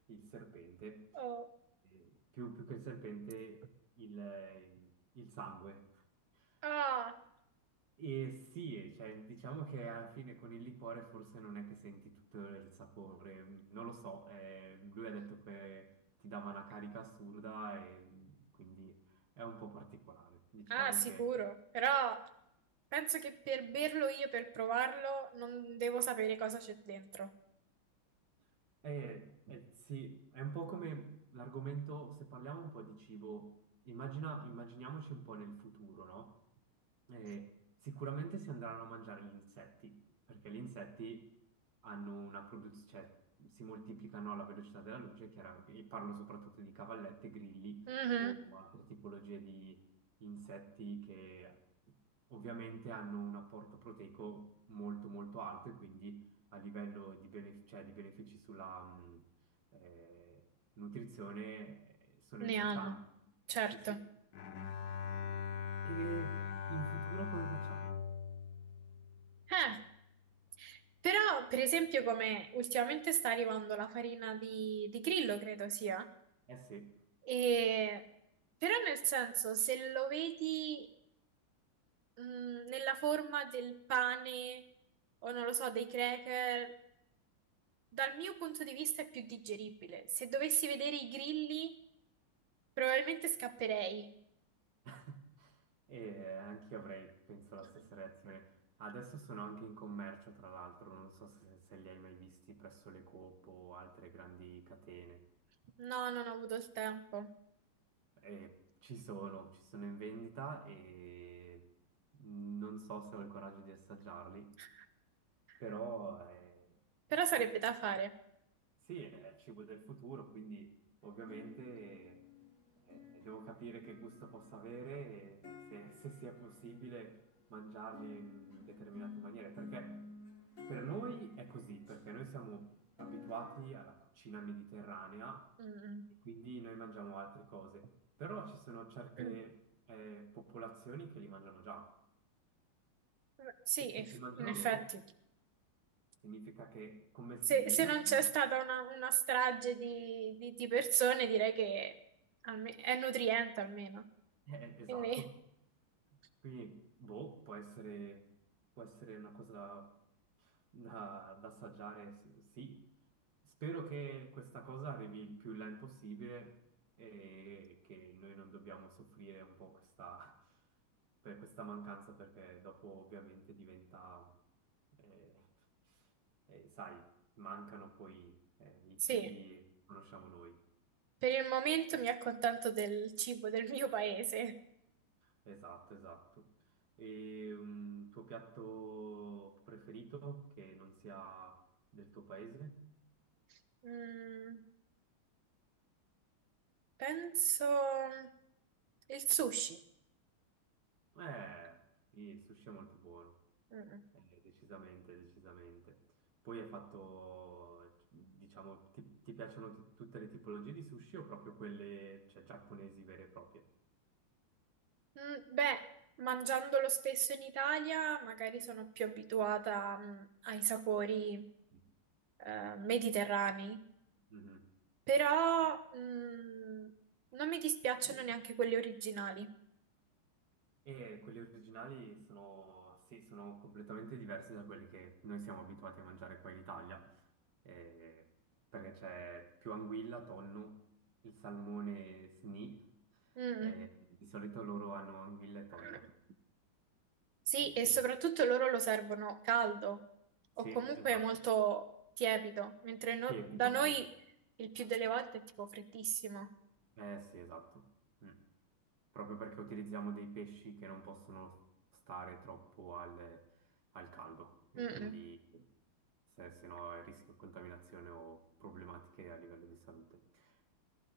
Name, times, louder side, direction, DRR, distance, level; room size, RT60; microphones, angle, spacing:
voice 1, 0.1-1.1 1.8-3.7 4.0-6.0 6.4-6.5 8.0-15.9 16.2-19.0 19.4-21.3 28.8-33.5 33.8-36.3 37.1-37.5 37.8-40.0 40.3-41.3 41.8-47.9 48.2-49.8 50.2-51.6 52.3-56.2 56.5-59.3 59.7-60.5 60.8-63.0 63.5-64.0 65.8-67.9 76.5-76.9 94.8-95.6 95.9-105.2 108.2-111.7 112.1-114.5 115.6-116.8 117.4-117.5 118.9-120.7 121.0-122.2 122.8-127.2 127.5-130.0 130.7-132.7 133.0-135.5 136.2-137.9 138.2-139.6 139.9-141.9 143.8-144.9 146.2-148.2 154.5-155.3 156.4-158.3 158.8-159.9 160.4-162.8 163.4-166.6 167.0-170.4 171.2-174.3 175.0-175.5 176.5-177.1 177.4-179.6 179.9-180.6 185.5-186.5 187.0-191.6 191.9-192.8 201.1-201.8 202.1-203.4 204.1-206.0 206.4-213.7 221.7-221.8 224.3-224.7 228.1-228.2 230.9-237.2 237.6-238.3 238.7-240.8 241.2-242.8 243.6-243.9 244.2-246.1 247.6-248.0 250.6-251.2 253.3-254.0 257.0-257.9 258.2-258.4 259.1-261.6 262.1-263.5 263.9-265.7 266.4-270.6, right 5 dB, 50° right, 5 dB, 1.8 m, -48 dB
voice 2, 1.1-1.5 6.6-7.2 20.7-22.3 22.9-27.3 47.9-48.4 62.4-62.9 63.5-64.0 69.5-69.8 70.6-70.8 71.0-76.1 77.3-78.0 78.6-80.9 82.2-84.6 85.2-86.7 87.9-91.7 92.8-94.1 105.8-107.3 114.6-114.7 117.1-118.1 135.6-136.1 139.2-139.4 143.4-144.1 144.4-144.8 147.5-151.9 152.4-154.1 154.9-155.2 179.0-179.3 181.2-184.6 193.8-194.6 197.0-198.3 199.1-199.8 203.7-204.0 215.2-215.8 216.2-221.4 222.4-223.8 225.1-226.9 227.3-229.5 243.4-243.8 245.8-246.0 247.5-250.0 250.6-251.9 252.2-254.1 254.6-256.5 264.8-265.2, right 9 dB, 70° right, 11 dB, 1.6 m, -35 dB
Bowed string instrument, 64.3-69.6, left 7 dB, 70° left, 0.9 m, -41 dB
sound 1, 121.0-127.4 127.9-133.7, left 5 dB, 40° left, 2.7 m, -54 dB
17.5 x 14.0 x 3.9 m, 0.75 s
omnidirectional pair, 2.3 m